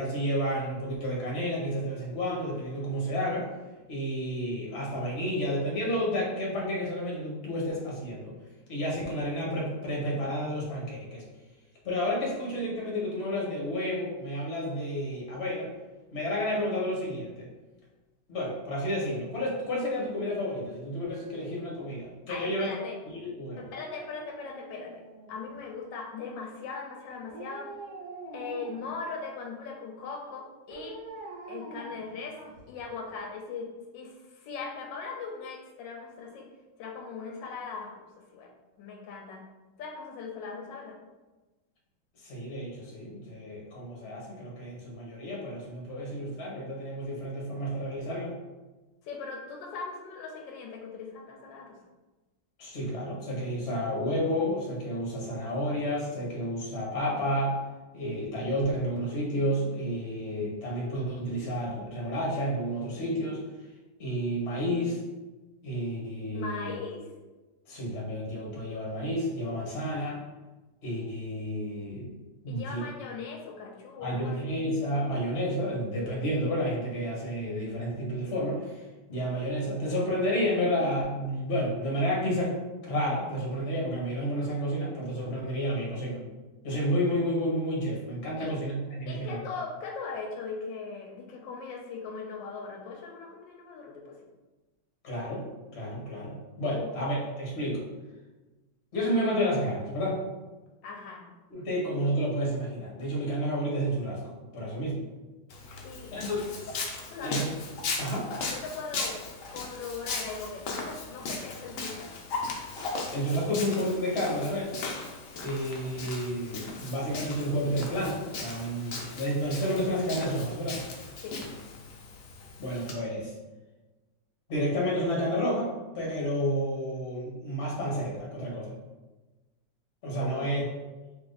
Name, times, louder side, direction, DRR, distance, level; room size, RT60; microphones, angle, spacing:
voice 1, 0.0-3.5 3.9-8.3 8.7-11.2 11.8-15.7 16.1-17.5 18.3-22.7 23.1-23.6 42.2-48.3 52.6-57.6 57.9-63.4 64.0-65.0 65.6-66.8 67.7-70.2 70.8-72.1 72.4-72.8 74.0-78.8 79.1-82.6 82.8-86.2 86.6-89.4 95.0-95.4 95.7-97.8 98.9-100.2 101.5-105.0 106.1-106.7 107.2-107.4 108.0-108.3 113.1-114.7 115.4-120.8 122.6-123.3 124.5-128.7 130.0-130.6, equal, 40° left, -3 dB, 1.2 m, -31 dB
voice 2, 22.3-23.0 23.6-25.0 25.3-27.7 28.3-31.0 31.5-32.4 32.7-36.5 36.8-38.1 38.3-38.5 38.8-39.4 39.8-41.0 49.0-51.8 66.3-67.1 72.5-74.5 88.4-88.5 89.1-94.2 96.8-96.9 100.8-101.3 105.8-106.3 107.1-107.4 108.5-109.2 109.5-112.3 121.2-121.4 130.2-130.5, left 4 dB, 85° left, 1 dB, 1.4 m, -39 dB
Dog, 23.5-25.6 27.3-29.0 30.7-32.8 33.2-33.3, right 3 dB, 70° right, 1.5 m, -44 dB
Walk footsteps, 105.5-122.9, left 3 dB, 60° left, 0.9 m, -38 dB
3.4 x 3.1 x 3.9 m, 1.2 s
omnidirectional pair, 2.0 m